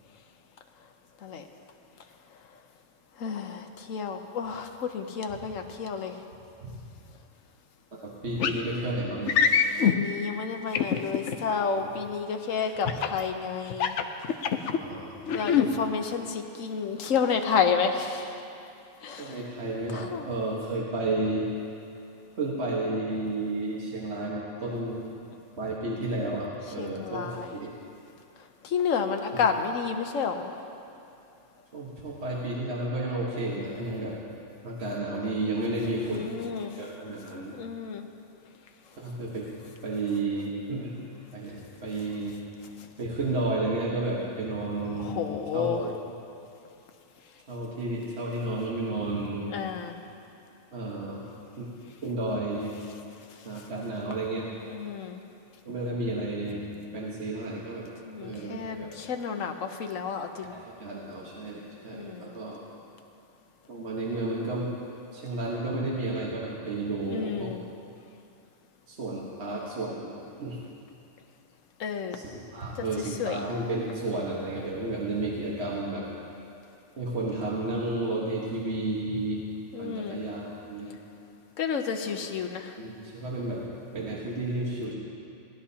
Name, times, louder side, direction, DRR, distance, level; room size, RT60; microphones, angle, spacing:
voice 1, 3.2-6.1 9.8-14.0 15.3-18.3 19.0-19.4 19.9-20.3 26.8-27.5 28.7-30.5 35.8-36.8 37.5-38.1 45.0-45.8 49.5-50.0 54.7-55.2 58.0-60.5 61.9-62.3 67.1-67.6 71.8-72.2 73.2-73.4 79.7-80.2 81.6-82.7, left 6 dB, 90° left, 6 dB, 1.2 m, -30 dB
voice 2, 8.0-9.3 11.7-11.9 14.8-15.8 19.2-21.5 22.4-25.0 25.6-27.7 29.3-29.4 31.7-34.2 34.6-36.3 36.8-37.6 39.0-39.5 39.8-40.9 41.3-42.4 43.0-45.2 45.5-46.0 47.5-49.6 50.7-51.2 51.6-51.7 52.0-52.7 53.4-54.5 55.6-56.6 56.9-57.9 58.2-58.9 60.5-62.6 63.7-64.7 65.1-67.5 68.9-70.6 72.1-72.2 72.5-76.0 77.0-79.4 79.8-80.9 82.0-82.2 82.8-83.6 83.9-84.9, right 2 dB, 55° right, -5 dB, 1.6 m, -32 dB
sound 1, 8.4-8.6 9.3-10.0 10.7-11.4 12.9-13.2 13.7-14.8 15.3-15.7, left 8 dB, 70° left, 0.9 m, -24 dB
19.0 x 11.5 x 2.8 m, 2.7 s
omnidirectional pair, 1.3 m